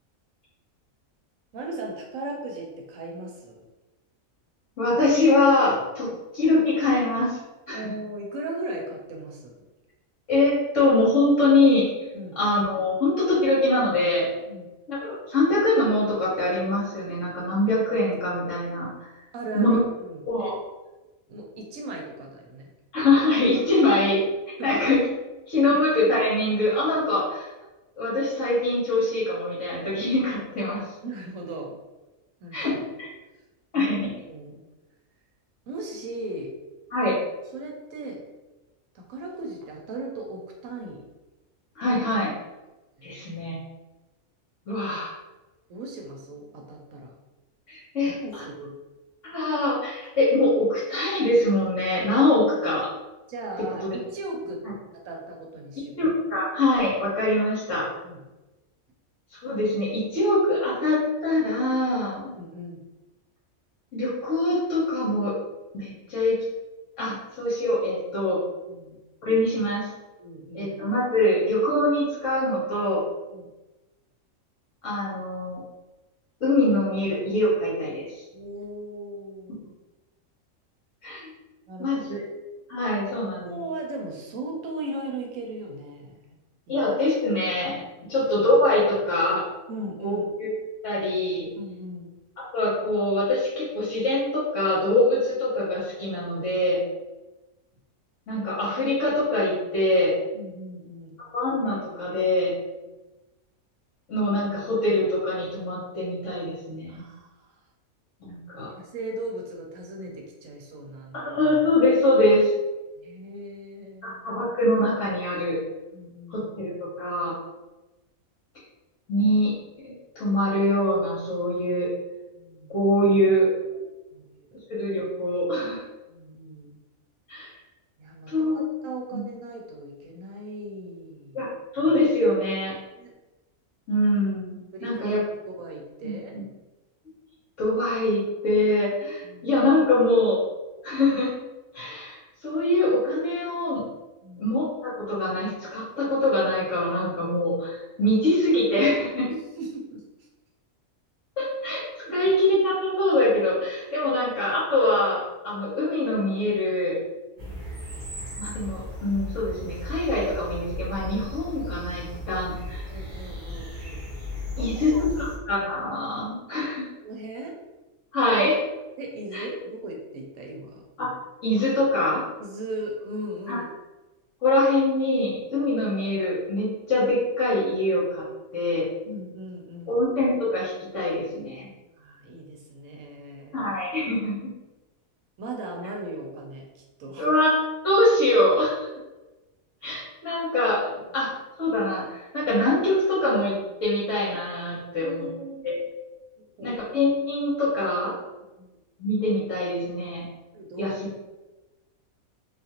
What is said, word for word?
マミさん、宝くじって買います？私は、時々買います。おー、いくらぐらい買ってます？えーっと、もう本当に、うん。あの、本当時々なので、うん。なんかさんびゃくえんのものとかってありますよね。なんか何百円かみたいなものあるある。うん。を、え、もういちまいとかだよね。いちまい、なんか気の向くタイミング、あ、なんか私最近調子いいかもみたいな時に買ってます。なるほど。なるほど。おはい。ー。もし、はい。それって、宝くじって当たると億単位なはい。はい。んですよ。ですね。うわぁ。どうします？当たったら。え、何する？あーえ、もう億単位ですもんね。何億かじゃあ、ってことです。いちおくはい。当たったことにしよ1億か。はい。わかりました。う。うん。そうですね。いちおく当たったら、うんうん。旅行とかもめっちゃ行き、あ、そうしよう。えっと、うんこれにします。うんうん。えっと、まず、旅行に使うのと、うん。あの、海の見える家を買いたいです。おー、なるまず、ほど。はい、そうなんです。ここはでも相当いろいろいけるよね。いや、ですね。ちょっとドバイとか、うんう高ん級したり、うんうん。あとはこう、私結構自然とか動物とかが好きなので、なんかアフリカとか行って、うんうんサバンナとかで、のなんかホテルとかに泊まってみたいですね。あなんか、ー、野生動物が訪ねてきちゃいそうな、なんか。あ、そうです、そうです。へえ。砂漠の中にあるホうんテルとかに泊まるような、そういううん。豪遊する旅行うんうん。いや、まとまっと、たお金ないといけないや、よそうですよね。ね。うん。アフリカ、なんかやっぱ、ドバイ行って。ドバイ行って、いや、うんなんかもう、そういうお金をうん持ったことがないし、使ったことがないから、なんかもう、未知すぎて使い切れなさそうだけど、でもなんか、あとは、あの、海の見える、まあでも、うん、そうですね、海外とかもいいんですけど、まあ日本かな、一旦。うんうんうん。ど伊豆とこ？かかな。この辺？はい。え、伊豆どこ行って言った今？あ、伊豆とか、伊豆、うんうん。ここら辺に海の見えるめっちゃでっかい家を買って、うんうんうん。温泉とか引きたいですね。あー、いいですね。はい。まだ余るよ、お金、きっと。うわ、どうしよう。なんか、あ、そうだな。なんか南極とかも行ってみたいなって思っおて。なんかペンギンとか見てみたいですね。お、どうやっ安い。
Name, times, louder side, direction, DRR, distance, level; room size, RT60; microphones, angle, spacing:
voice 1, 1.5-3.6 7.7-9.6 12.1-12.4 14.5-14.7 19.3-20.6 21.3-22.7 24.6-24.9 25.7-25.8 31.0-31.8 32.4-32.8 33.7-34.6 35.7-36.5 37.5-38.2 38.9-41.1 43.0-43.2 45.7-47.1 48.0-48.7 53.3-54.6 54.9-55.9 58.0-58.2 62.3-62.8 68.7-69.0 70.2-70.7 73.3-73.5 78.3-79.7 81.7-82.2 83.4-86.2 88.0-88.1 89.7-90.3 91.6-92.1 100.3-101.2 102.9-103.0 106.9-107.5 108.8-111.3 113.0-114.2 115.9-116.5 122.3-122.8 124.1-124.2 124.5-124.6 126.1-126.8 128.0-131.4 133.0-133.1 134.7-135.2 135.4-136.4 139.2-139.5 144.2-144.5 149.2-150.0 152.1-152.4 154.0-154.1 157.4-157.8 162.9-164.1 164.5-165.0 167.0-167.6 169.0-170.8 172.4-173.7 179.1-180.0 182.0-183.7 185.4-187.3 189.8-190.0 194.9-195.7 196.6-196.8 198.6-198.7 200.5-200.9, right 1 dB, 70° right, 0 dB, 1.0 m, -37 dB
voice 2, 4.8-6.1 6.3-7.4 7.7-7.8 10.3-12.0 12.4-14.3 14.9-19.1 19.5-19.8 20.3-20.5 22.9-24.2 24.6-25.0 25.5-27.5 28.0-30.8 32.5-33.1 33.7-34.1 36.9-37.2 41.8-42.3 43.0-43.6 44.7-45.1 47.7-48.4 49.2-52.9 53.8-53.9 56.0-57.9 59.4-62.3 63.9-65.3 65.7-66.4 67.0-68.4 69.2-69.9 70.5-73.0 74.8-75.6 76.4-78.2 81.0-81.3 81.8-82.2 82.7-83.6 86.7-87.8 88.1-89.4 90.0-90.6 90.8-91.5 92.5-96.8 98.3-100.1 101.3-102.5 104.1-107.1 108.2-108.7 111.1-112.5 114.0-115.6 116.3-116.7 117.0-117.3 119.1-119.5 119.8-121.9 122.7-123.5 124.7-125.8 127.3-127.5 128.3-128.6 129.1-129.2 131.3-131.5 131.7-132.7 133.9-135.2 136.0-136.4 137.6-140.4 140.8-141.3 141.7-143.8 144.4-149.3 151.4-151.8 152.1-157.0 158.4-162.8 164.6-164.9 165.2-166.9 168.1-168.6 169.3-169.4 171.0-171.1 171.4-172.2 173.5-173.6 174.4-178.2 178.5-178.9 179.9-181.7 183.5-184.5 187.2-187.6 187.8-188.8 189.8-191.3 191.6-195.2 195.6-195.8 196.6-198.1 199.0-200.2 200.8-200.9, left 1 dB, 65° left, -7 dB, 1.1 m, -23 dB
sound 1, 157.4-165.4, left 1 dB, 45° right, 0.7 m, -36 dB
2.5 x 2.4 x 2.8 m, 1.1 s
omnidirectional pair, 1.5 m